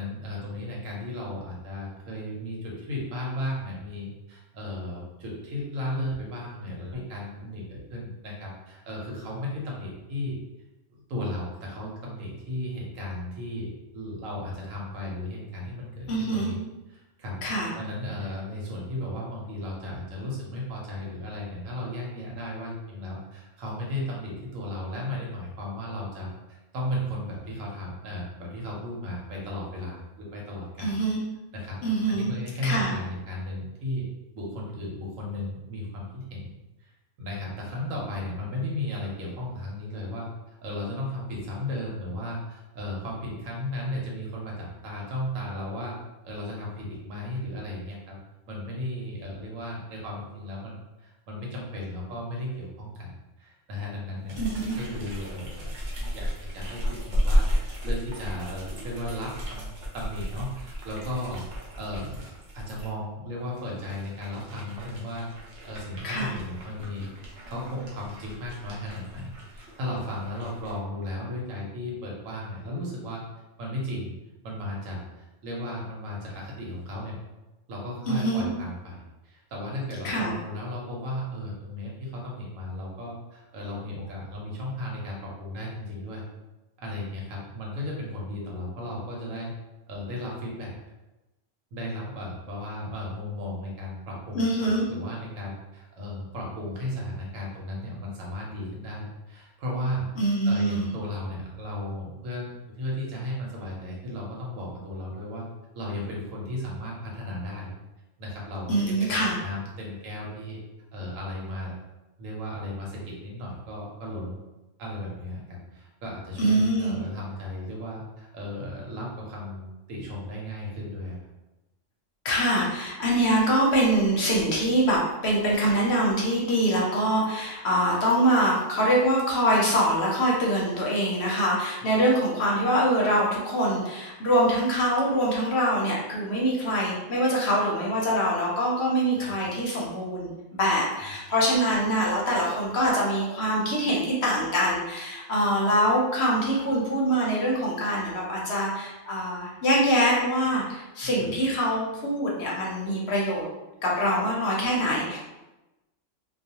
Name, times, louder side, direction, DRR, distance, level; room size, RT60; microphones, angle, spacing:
voice 1, 0.0-10.4 11.1-16.6 16.9-26.3 26.7-30.9 31.5-34.1 34.3-36.5 36.8-45.9 46.2-48.2 48.5-53.1 53.4-54.4 54.8-65.3 65.6-67.1 67.5-73.2 73.6-74.1 74.4-77.2 77.7-86.2 86.8-89.5 89.9-90.7 91.7-105.4 105.7-107.7 108.2-110.6 110.9-111.7 112.2-114.4 114.8-121.2 131.8-131.9 139.1-139.3 151.0-151.3, left 1 dB, 85° right, -3 dB, 1.1 m, -35 dB
voice 2, 16.1-16.5 17.4-17.7 30.8-31.2 31.8-32.3 32.6-32.9 54.4-54.8 66.0-66.3 78.1-78.5 80.0-80.3 94.3-94.9 100.2-100.9 108.7-109.4 116.4-117.0 122.2-153.4 153.8-155.2, equal, 60° left, -3 dB, 0.8 m, -24 dB
sound 1, 54.3-62.9 63.5-70.8, equal, 60° right, 0.8 m, -33 dB
2.3 x 2.3 x 2.7 m, 1.0 s
omnidirectional pair, 1.3 m